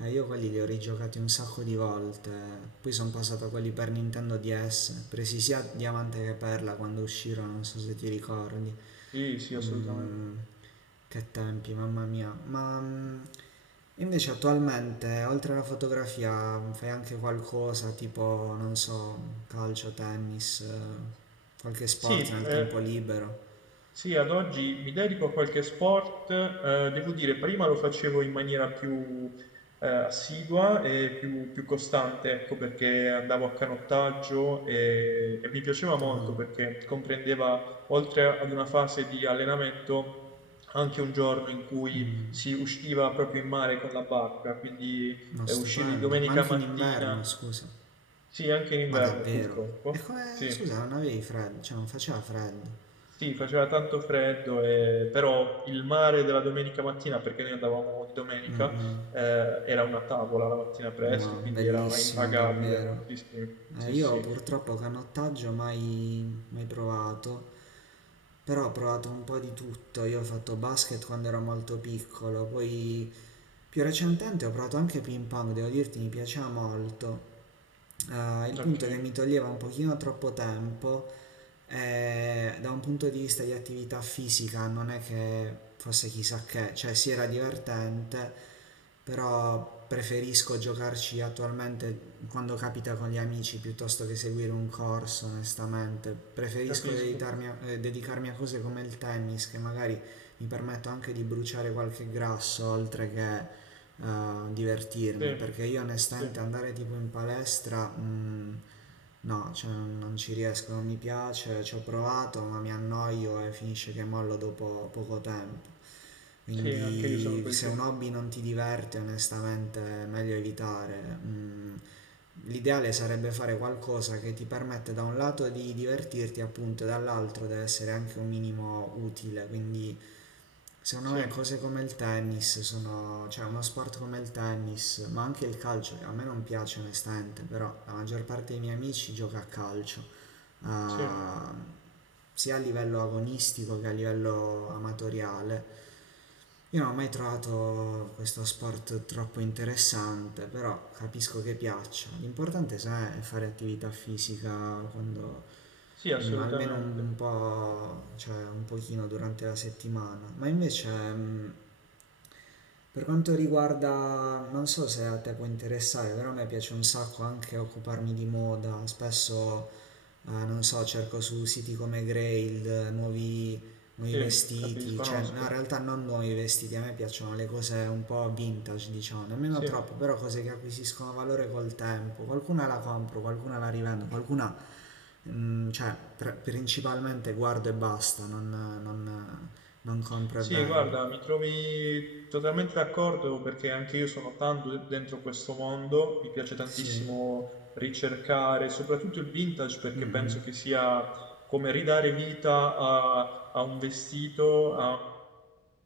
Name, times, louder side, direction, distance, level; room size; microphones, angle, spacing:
voice 1, 0.0-8.7 9.5-10.4 11.1-13.3 14.0-21.1 21.6-23.3 36.0-36.4 41.9-42.4 45.3-47.7 48.9-49.6 49.9-52.6 58.5-59.1 61.0-63.0 63.7-67.4 68.5-73.1 73.8-77.2 78.1-81.1 81.7-85.6 85.9-88.3 89.1-89.7 89.9-92.0 92.3-100.0 100.4-103.5 104.0-108.6 109.2-115.6 116.5-121.8 122.5-129.9 130.9-140.0 140.6-141.6 142.4-145.6 146.7-155.4 156.2-161.5 163.0-169.6 170.3-173.6 174.0-184.5 185.3-189.4 189.8-190.9 196.7-197.1 199.9-200.4, right 4 dB, 80° right, 0.9 m, -32 dB
voice 2, 9.1-10.1 22.0-22.7 24.0-29.3 29.8-37.6 37.9-40.1 40.7-42.1 42.3-45.2 45.5-47.2 48.3-49.9 50.4-50.6 53.2-62.8 63.1-63.5 63.9-64.2 78.5-78.9 96.7-97.0 105.2-105.4 106.2-106.3 116.6-117.7 131.1-131.3 141.0-141.2 156.0-156.9 174.1-174.3 174.8-175.5 179.6-179.8 190.1-190.2 190.5-192.0 192.3-197.4 197.8-201.1 201.5-203.3 203.5-205.0, right 1 dB, 25° right, 1.9 m, -29 dB
24.0 x 19.5 x 6.5 m
head